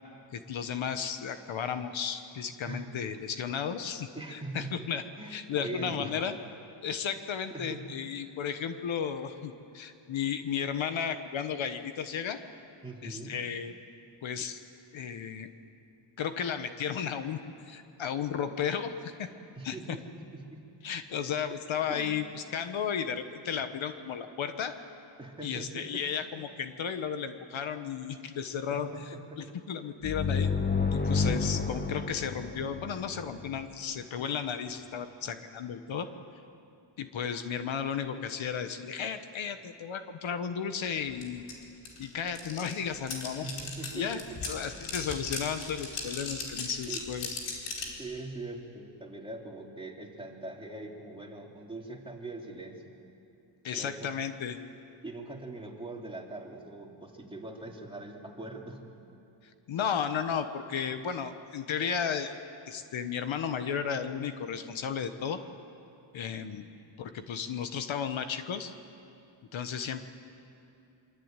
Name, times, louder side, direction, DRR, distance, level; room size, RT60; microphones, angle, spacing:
voice 1, 0.3-5.0 5.3-6.3 6.8-12.4 13.0-13.7 14.2-14.6 14.9-15.5 16.2-17.4 17.6-19.3 19.6-19.8 20.8-24.7 25.4-28.9 29.4-30.5 30.9-36.1 37.0-41.4 42.0-43.4 43.9-44.2 44.5-47.3 53.6-54.6 59.7-62.3 62.7-65.4 66.1-66.7 67.0-68.7 69.5-70.1, left 7 dB, 65° left, 9 dB, 1.3 m, -34 dB
voice 2, 4.1-4.8 5.2-6.1 7.0-7.1 7.5-7.9 12.8-13.3 19.6-20.6 21.9-22.1 25.2-26.0 28.7-29.4 43.4-44.1 46.9-47.0 48.0-52.8 53.7-54.1 55.0-58.8 66.4-66.7, right 2 dB, 10° right, 0 dB, 2.9 m, -42 dB
sound 1, 30.0-33.6, left 4 dB, 20° left, 1.2 m, -30 dB
sound 2, 41.2-41.3 41.5-48.0, left 4 dB, 90° left, 4.6 m, -38 dB
25.0 x 24.5 x 9.1 m, 2.6 s
wide cardioid pair, 155°, 50 cm